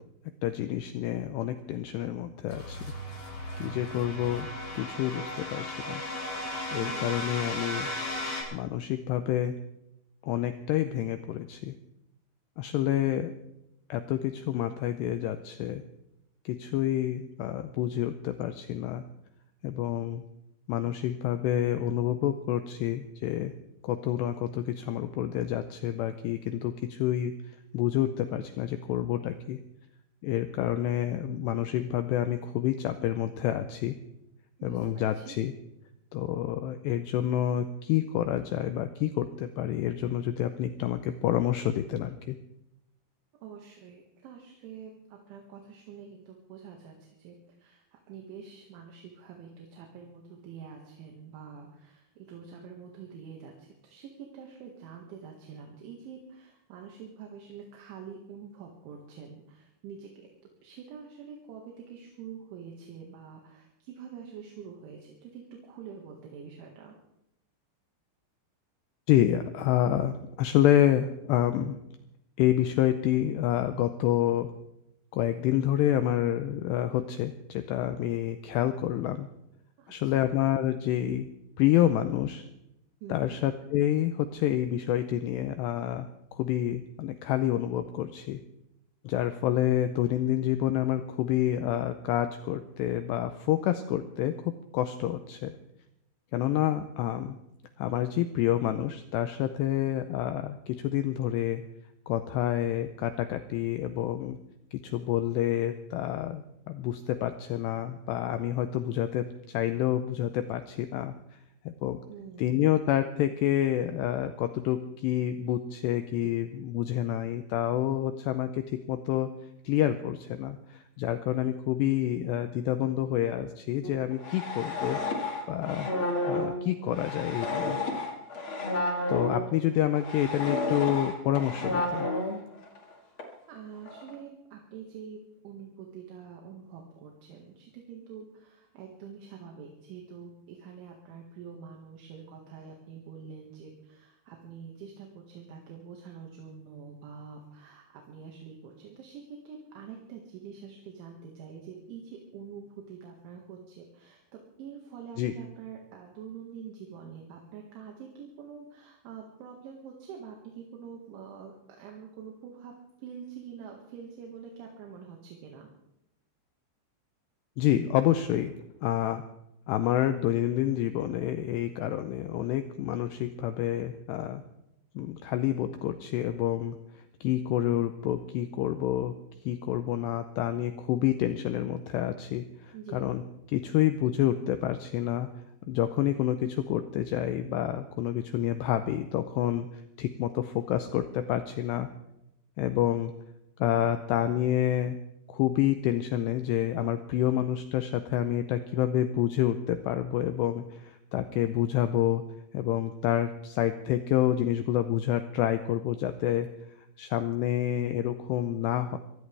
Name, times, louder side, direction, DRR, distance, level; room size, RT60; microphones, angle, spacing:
voice 1, 0.4-2.9 3.6-4.5 4.7-6.0 6.7-7.9 8.5-9.5 10.2-11.7 12.6-13.3 13.9-15.8 16.5-19.0 19.6-20.2 20.7-23.5 23.8-29.6 30.2-34.0 34.6-35.5 36.1-42.4 69.1-71.8 72.4-74.5 75.1-79.3 79.9-81.3 81.6-82.5 83.1-88.4 89.0-95.5 96.3-97.4 97.8-101.6 102.1-104.4 104.7-111.2 111.7-112.0 112.4-119.3 119.6-125.0 125.5-125.9 126.3-127.8 129.1-132.1 155.2-155.3 167.6-168.5 168.8-169.2 169.7-174.4 175.0-179.1 179.5-183.2 183.5-185.3 185.7-191.9 192.6-193.1 193.6-195.0 195.3-202.2 202.5-206.5 207.0-209.0, left 12 dB, 90° left, 9 dB, 2.4 m, -28 dB
sound 1, 2.5-8.4, left 1 dB, 40° left, 6.7 m, -36 dB
voice 2, 6.8-7.2 34.6-35.4 43.4-60.3 60.6-67.0 79.8-80.2 83.0-83.4 112.1-112.7 116.2-116.4 133.5-135.2 135.4-162.7 163.0-165.7 182.7-183.1, right 7 dB, 75° right, 1 dB, 4.0 m, -46 dB
sound 2, 123.8-129.5 129.9-132.9 133.2-133.3 133.9-134.1, left 2 dB, 55° left, 1.4 m, -31 dB
23.5 x 16.0 x 3.4 m, 0.85 s
omnidirectional pair, 5.7 m